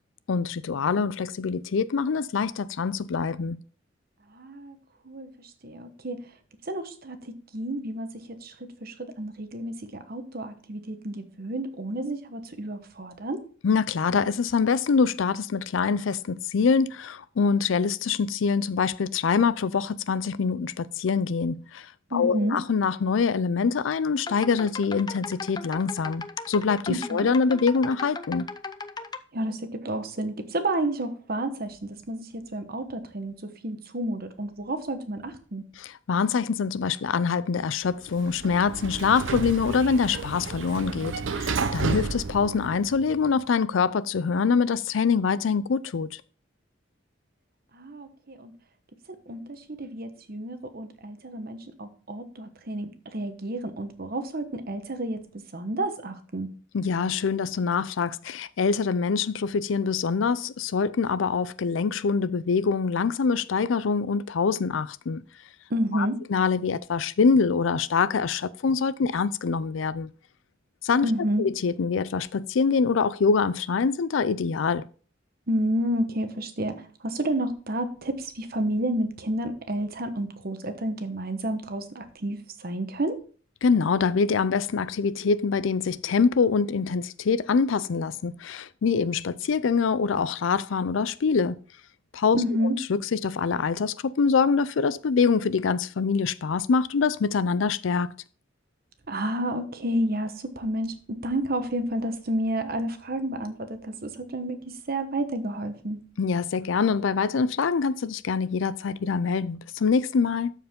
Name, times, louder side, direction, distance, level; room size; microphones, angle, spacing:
voice 1, 0.3-3.6 13.6-28.5 35.8-46.2 56.7-65.2 65.9-70.1 70.8-71.1 71.4-74.9 83.6-91.6 92.1-98.1 106.2-110.5, left 5 dB, 90° left, 0.4 m, -25 dB
voice 2, 4.3-4.8 5.0-5.3 5.6-6.2 6.7-8.1 8.4-8.5 8.8-13.4 22.1-22.6 26.9-27.3 29.3-35.6 47.7-48.5 49.3-56.5 65.7-66.2 71.0-71.4 75.5-83.2 92.4-92.8 99.1-106.0, right 1 dB, 50° right, 1.1 m, -30 dB
sound 1, 24.2-29.2, left 4 dB, 20° left, 0.5 m, -37 dB
Sliding door, 38.0-43.2, right 4 dB, 80° right, 0.6 m, -32 dB
13.0 x 4.7 x 3.6 m
head